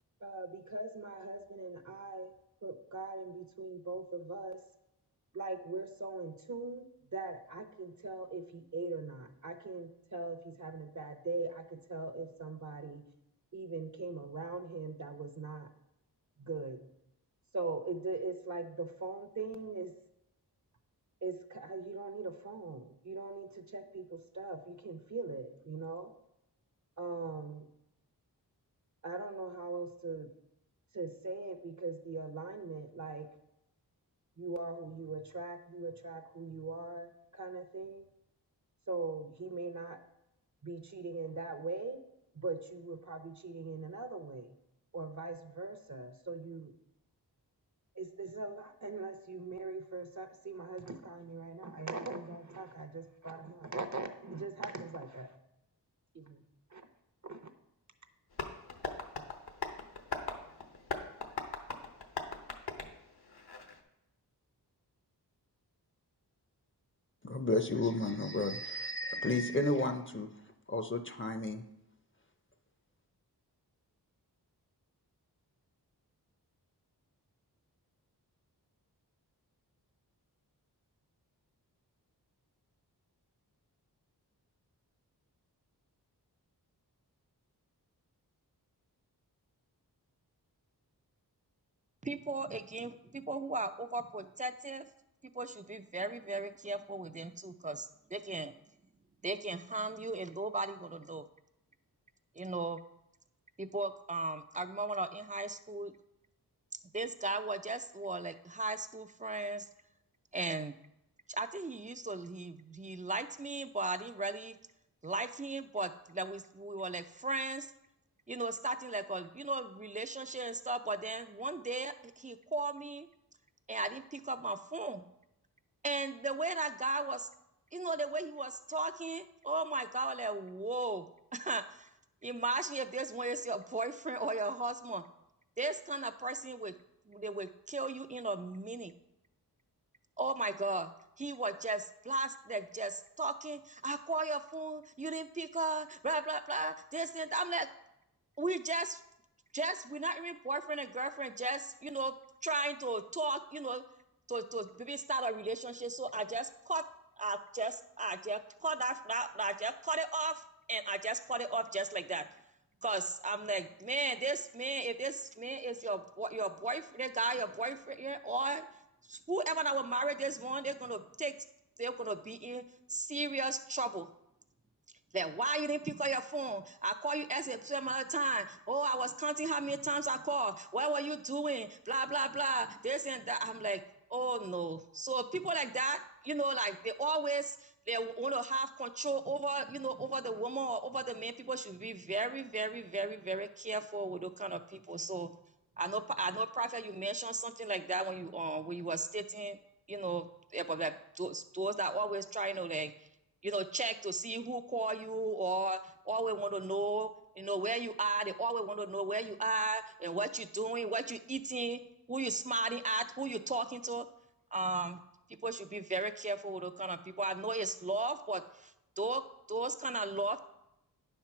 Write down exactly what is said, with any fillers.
Uh, because my husband and I put God in between both of us, like we're so in tune that I can tell if he ate or not. I can tell if he's having a bad day. I could tell if somebody even came around him that was not good. So it, it's like the phone thing is, is you don't need a phone. You don't need to check people's stuff. You can feel it, you know? Um, I don't know how else to to say it, because the alignment, like, you are who you attract, you attract who you are, kind of thing. So he may not be cheating in that way, but you were probably cheating in another way, or vice versa. So you, it's this a lot, unless you marry for some. See, my husband's calling me right now. I don't talk. I just brought him up. It just happens like that. Excuse me. God bless you, woman, no brother. Please, anyone to also chime in. People, again, people who are overprotective, people should be very, very careful with them too, because they can they can harm you and nobody gonna know. You know, people, um, I remember when I was in high school, this guy was just were like high school friends, and I think he used to he he liked me, but I didn't really like him. But like we we were like friends, you know, starting like a you know relationship and stuff. But then one day he called me, and I didn't pick up my phone. And the way that guy was, you know, the way he was talking, oh my God, like whoa! Imagine if this one is your boyfriend or your husband. This kind of person would they will kill you in a minute. Oh my God, he was just blasted, just talking. I call your phone, you didn't pick up, blah blah blah. This and that. I'm like, we just, just we're not even boyfriend and girlfriend. Just you know, trying to talk, you know, to to maybe start a relationship. So I just cut, I just, I just cut that, that, I just cut it off, and I just cut it off just like that. Cause I'm like, man, this man, if this man is your your boyfriend, the guy, your boyfriend, or whoever that will marry this one, they're gonna take, they're gonna be in serious trouble. Like, why you didn't pick up your phone? I call you as a twelve another time. Oh, I was counting how many times I called. What were you doing? Blah blah blah. This and that. I'm like, oh no. So people like that, you know, like they always they want to have control over, you know, over the woman or over the man. People should be very, very, very, very careful with those kind of people. So I know, I know, Prophet, you mentioned something like that when you um when you were stating, you know, about like those, those that always trying to like, you know, check to see who call you, or always want to know, you know, where you are. They always want to know where you are and what you're doing, what you're eating, who you're smiling at, who you're talking to. Um, people should be very careful with those kind of people. I know it's love, but those, those kind of love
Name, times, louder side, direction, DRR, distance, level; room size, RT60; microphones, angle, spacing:
voice 1, 0.2-2.3 2.6-4.6 5.3-13.0 13.5-15.7 16.4-16.8 17.5-19.9 21.2-26.1 27.0-27.7 29.0-30.3 30.9-33.3 34.4-38.1 38.9-40.0 40.6-42.0 42.3-44.5 44.9-46.7 47.9-55.3 56.1-56.4 56.7-56.8 57.2-57.5, right 3 dB, 45° right, 8 dB, 0.7 m, -41 dB
Tap, 58.3-63.8, left 4 dB, 70° left, 1.0 m, -41 dB
voice 2, 67.2-70.3 70.7-71.6, left 2 dB, 30° left, 7 dB, 0.6 m, -32 dB
voice 3, 92.0-94.9 95.3-98.5 99.2-101.2 102.4-102.8 103.6-105.9 106.9-109.6 110.3-110.7 111.3-114.6 115.0-117.7 118.3-123.1 123.7-125.0 125.8-127.3 127.7-131.1 131.3-131.9 132.2-135.0 135.6-136.7 137.1-138.9 140.2-147.7 148.4-149.0 149.5-152.1 152.4-153.8 154.3-156.8 157.2-160.4 160.7-162.3 162.8-168.7 169.1-171.3 171.8-172.6 172.9-174.1 175.1-183.8 184.1-195.3 195.8-199.6 199.9-200.3 200.5-202.9 203.4-205.8 206.1-211.8 212.1-214.1 214.5-215.0 215.4-218.7 219.0-219.2 219.5-220.4, right 2 dB, 20° right, 11 dB, 0.4 m, -35 dB
9.8 x 4.5 x 5.9 m, 0.84 s
wide cardioid pair, 80°, 40 cm